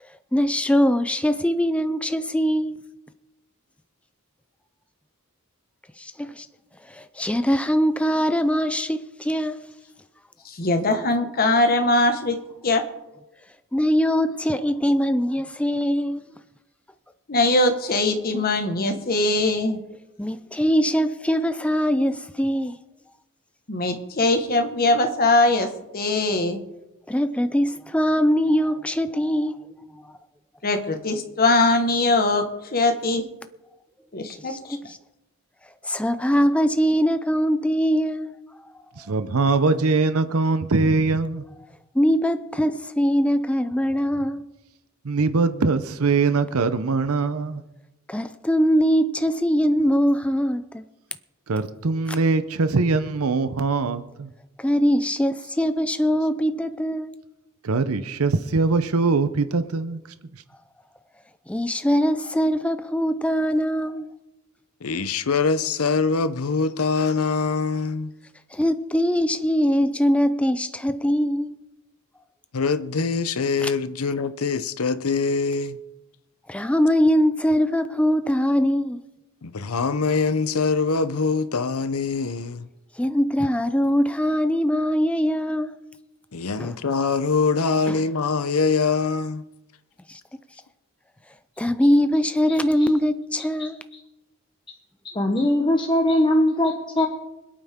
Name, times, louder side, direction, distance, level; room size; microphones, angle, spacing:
voice 1, 0.3-2.8 6.0-6.5 6.9-9.7 13.7-16.2 20.2-22.8 27.1-30.2 34.5-35.0 35.8-38.3 41.9-44.4 48.1-50.8 54.6-57.1 61.5-64.1 68.5-71.6 73.6-73.7 76.5-79.0 83.0-85.8 86.6-86.7 87.9-88.0 90.1-90.2 91.6-93.8, equal, 5° left, 0.4 m, -22 dB
voice 2, 10.4-12.8 17.3-19.8 23.7-26.6 30.6-33.2 34.1-34.5, left 2 dB, 45° left, 1.5 m, -21 dB
voice 3, 39.0-41.4 45.0-47.6 51.5-54.3 57.6-60.0, right 3 dB, 80° right, 0.7 m, -22 dB
voice 4, 64.8-68.1 72.5-75.8 79.4-82.7 86.3-89.4, left 4 dB, 85° left, 0.7 m, -23 dB
voice 5, 95.1-97.1, left 1 dB, 25° left, 1.0 m, -20 dB
25.5 x 8.8 x 3.7 m
head